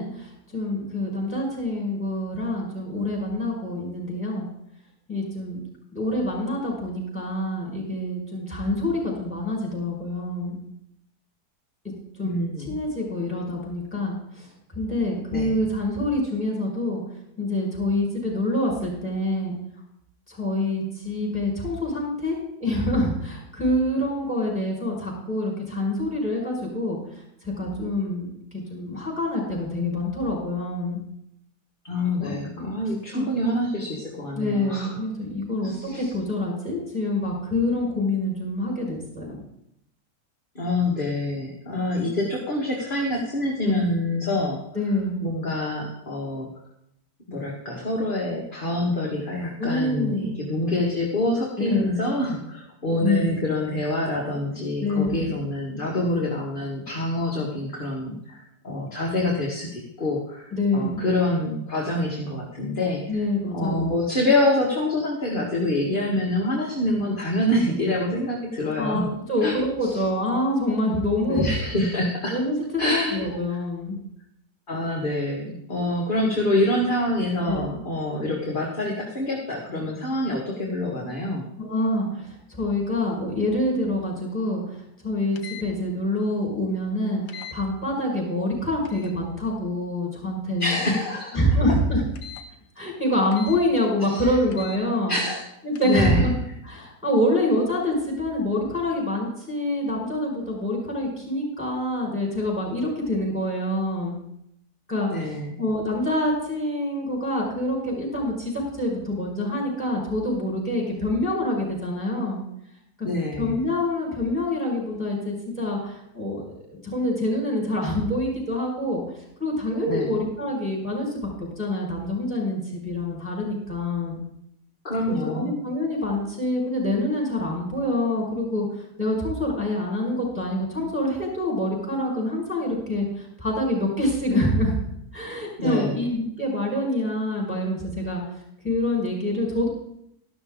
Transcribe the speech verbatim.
좀 그 남자친구랑 좀 오래 만나고 있는데요. 이게 좀 오래 만나다 보니까 이게 좀 잔소리가 좀 많아지더라고요. 이 좀 음. 친해지고 이러다 보니까. 근데 네. 그 잔소리 중에서도 인제 저희 집에 놀러 왔을 때 저희 집의 청소 상태? 그런 거에 대해서 자꾸 이렇게 잔소리를 해 가지고 제가 좀 이렇게 좀 화가 날 때가 되게 많더라고요. 아 네. 그 아 충분히 화나실 수 있을 것 같네요. 네. 그래서 '이걸 어떻게 조절하지?' 지금 막 그런 고민을 좀 하게 됐어요. 아 네. 아 이제 쪼끔씩 사이가 네. 친해지면서 네. 뭔가 어 뭐랄까 서로의 바운더리가 약간 음. 이렇게 뭉개지고 네. 섞이면서 오는 네. 그런 대화라든지 네. 거기에서 오는 나도 모르게 나오는 방어적인 그런 어 자세가 될 수도 있고 어 네. 그런 과정이신 것 같은데 네. 어 맞아요. 뭐 집에 와서 청소 상태 가지고 얘기하면은 화나시는 건 당연한 일이라고 생각이 아 들어요. 그죠. 그런 거죠. 아 정말 네. 너무, 너무 스트레스더라고요. 아 네. 어 그럼 주로 이런 상황에서 네. 어 이렇게 마찰이 딱 생겼다 그러면 상황이 어떻게 흘러가나요? 아 저희가 뭐 예를 들어 가지고 저희 집에 이제 놀러 오면은 방바닥에 머리카락 되게 많다고 저한테 "이거 안 보이냐."고 막 그러는 거예요. 그래서 제가 네. "아 원래 여자들 집에는 머리카락이 많지. 남자들보다 머리카락이 기니까." 네 제가 막 이렇게 되는 거예요. 그러니까 네. 어 남자친구가 그렇게 일단 뭐 지적질부터 먼저 하니까 저도 모르게 이렇게 변명을 하게 되잖아요. 그러니까 네. 변명은 변명이라기보다 이제 진짜 어 저는 제 눈에는 잘 안 보이기도 하고 그리고 당연히 네. 머리카락이 많을 수밖에 없잖아요, 남자 혼자 있는 집이랑 다르니까. 그래서 "아니 그럼요. 당연히 많지. 근데 내 눈엔 잘 안 보여. 그리고 내가 청소를 아예 안 하는 것도 아니고 청소를 해도 머리카락은 항상 이렇게 바닥에 몇 개씩은 그냥 네. 있게 마련이야." 막 이러면서 제가 그런 얘기를 저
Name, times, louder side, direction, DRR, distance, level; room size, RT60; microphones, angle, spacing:
voice 1, 0.0-4.5 5.1-5.6 5.9-10.6 11.8-11.9 12.2-14.5 14.7-17.0 17.4-19.6 20.3-27.0 27.4-28.3 28.5-31.0 32.2-32.7 33.1-33.3 34.3-39.4 43.6-43.9 44.7-45.2 49.6-50.3 51.6-52.0 53.0-53.3 54.8-55.4 60.5-61.0 63.1-64.0 68.8-71.5 72.3-74.0 77.5-77.6 81.6-84.6 85.0-87.2 87.5-90.8 91.3-92.0 92.8-95.1 95.6-96.3 96.6-104.2 104.9-112.4 113.0-113.1 113.4-119.0 119.4-124.2 125.1-128.7 129.0-134.8 135.1-138.2 138.6-139.7, left 1 dB, 5° left, -3 dB, 5.2 m, -26 dB
voice 2, 12.2-12.7 15.3-15.5 31.8-35.0 35.6-36.1 40.6-44.6 45.2-46.5 47.3-63.0 63.5-69.1 69.4-69.6 69.8-70.0 71.2-72.4 72.8-73.3 74.7-81.5 90.6-91.6 94.1-94.3 95.1-95.4 95.8-96.2 105.1-105.5 113.0-113.6 119.9-120.1 124.8-125.5 135.6-136.0, left 1 dB, 30° left, -2 dB, 1.9 m, -26 dB
sound 1, 85.4-85.7 87.3-87.6 88.8-89.2 90.6-91.0 92.2-92.5 93.3-93.6 94.5-94.8 95.7-96.0, left 9 dB, 85° left, 1.7 m, -39 dB
13.0 x 12.0 x 3.7 m, 0.76 s
omnidirectional pair, 1.7 m